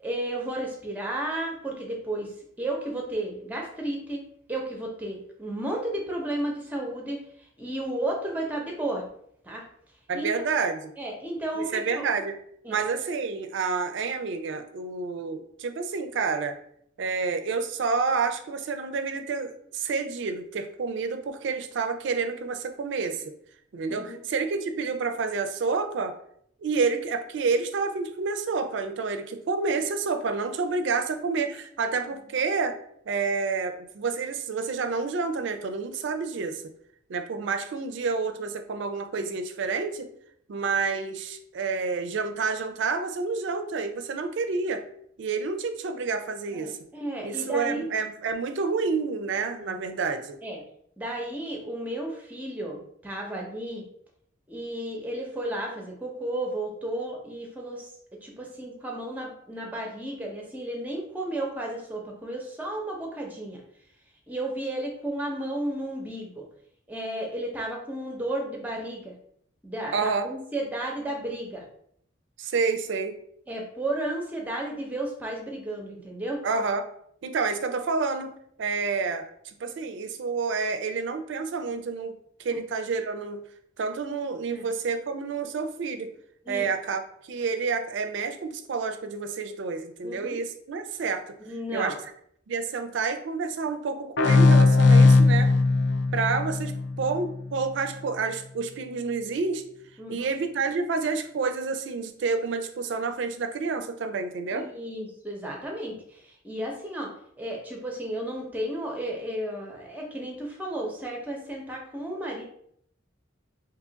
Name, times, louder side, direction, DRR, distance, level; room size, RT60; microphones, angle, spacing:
voice 1, 0.0-2.3 2.6-4.2 4.5-7.2 7.6-9.0 9.4-9.6 10.1-10.3 11.0-12.0 12.6-12.8 23.9-24.2 37.3-37.5 46.5-47.9 49.6-49.8 50.4-50.6 51.0-53.8 54.5-57.9 58.2-63.6 64.3-66.4 66.9-69.1 69.6-71.6 73.5-76.4 82.5-82.6 84.5-84.7 86.4-86.7 90.0-90.4 91.5-91.9 100.0-100.3 104.5-106.0 106.4-107.1 107.4-112.4, right 1 dB, 10° right, 0 dB, 0.6 m, -33 dB
voice 2, 10.1-10.9 11.6-12.4 12.7-16.6 17.0-23.2 23.7-26.1 26.6-32.8 33.1-36.6 37.1-40.1 40.5-44.8 45.2-46.8 47.2-50.4 69.9-70.3 72.4-73.2 76.4-76.9 77.2-78.3 78.6-79.3 79.6-82.1 82.4-83.4 83.8-86.1 86.5-87.0 87.3-91.2 91.7-92.0 92.5-95.5 96.1-96.7 97.0-99.6 100.1-104.7, right 4 dB, 65° right, 8 dB, 0.4 m, -29 dB
sound 1, 94.2-97.6, left 3 dB, 60° left, 0.3 m, -19 dB
2.7 x 2.4 x 3.8 m, 0.68 s
head